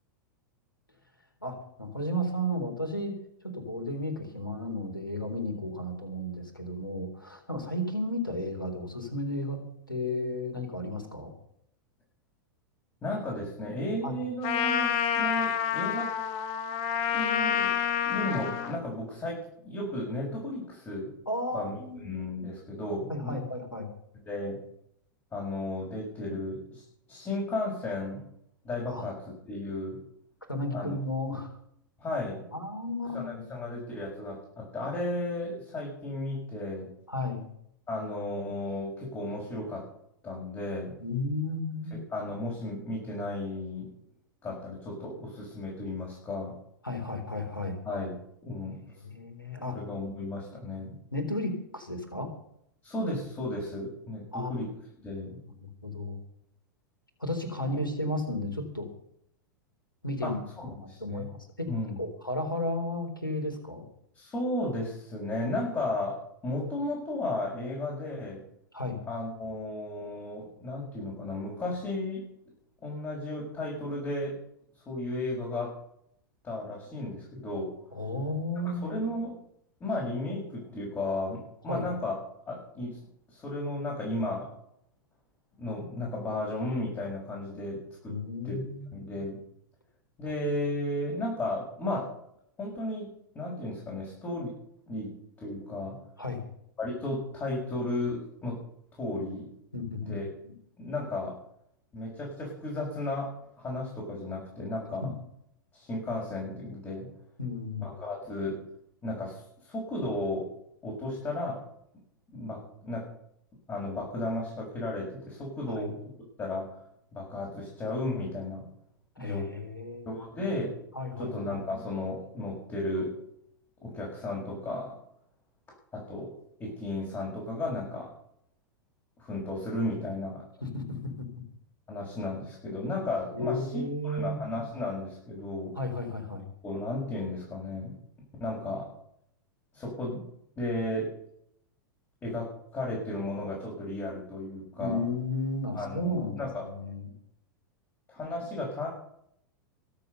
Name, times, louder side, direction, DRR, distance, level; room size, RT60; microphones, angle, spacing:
voice 1, 1.4-3.2 3.4-9.6 9.9-11.3 14.0-14.2 21.3-22.1 23.1-23.9 28.9-29.0 30.5-31.5 32.5-33.4 37.1-37.4 41.0-42.0 46.8-47.8 49.0-49.8 51.1-52.3 54.3-54.5 55.4-56.2 57.2-58.9 60.0-60.4 60.7-61.7 62.0-63.8 68.7-69.0 77.9-79.0 81.7-81.9 88.1-88.9 96.2-96.4 99.7-100.2 100.4-100.5 105.0-105.1 107.4-107.9 115.7-115.9 119.2-120.2 120.9-121.3 130.6-131.3 133.3-134.4 135.8-136.5 144.8-147.1, left 1 dB, 90° left, 5 dB, 3.8 m, -33 dB
voice 2, 13.0-16.1 17.1-17.7 18.0-21.1 21.5-21.8 22.0-23.4 24.3-24.6 25.3-28.2 28.6-30.0 30.7-30.9 32.0-32.5 33.1-36.9 37.9-39.9 40.2-40.9 41.9-43.9 44.4-46.5 47.8-48.1 48.4-49.0 49.7-51.0 52.8-54.7 55.0-55.4 57.6-57.7 60.2-61.3 61.7-62.0 64.1-68.4 69.1-72.2 72.8-74.4 74.7-75.7 76.4-77.7 78.6-79.4 79.8-82.1 82.5-83.0 83.3-84.5 85.6-88.1 88.4-88.6 88.9-89.4 90.2-92.1 92.6-93.1 93.3-94.5 94.9-95.1 95.4-96.0 96.8-98.6 99.0-99.5 99.7-100.2 100.8-101.4 101.9-105.1 105.7-107.1 107.8-108.6 109.0-110.5 110.8-111.6 112.3-113.1 113.7-116.0 116.4-116.8 117.1-118.7 119.2-119.5 120.1-120.7 121.2-123.1 123.8-125.0 125.9-126.3 126.6-128.1 129.2-130.4 131.9-135.7 136.6-138.0 138.4-138.9 139.7-140.2 140.6-141.1 142.2-145.0 145.7-146.7 148.1-148.9, left 2 dB, 20° left, -2 dB, 6.5 m, -34 dB
Trumpet, 14.4-18.8, left 9 dB, 45° left, 1.8 m, -28 dB
23.0 x 7.9 x 6.7 m, 0.72 s
figure-of-eight pair, 95°, 11 cm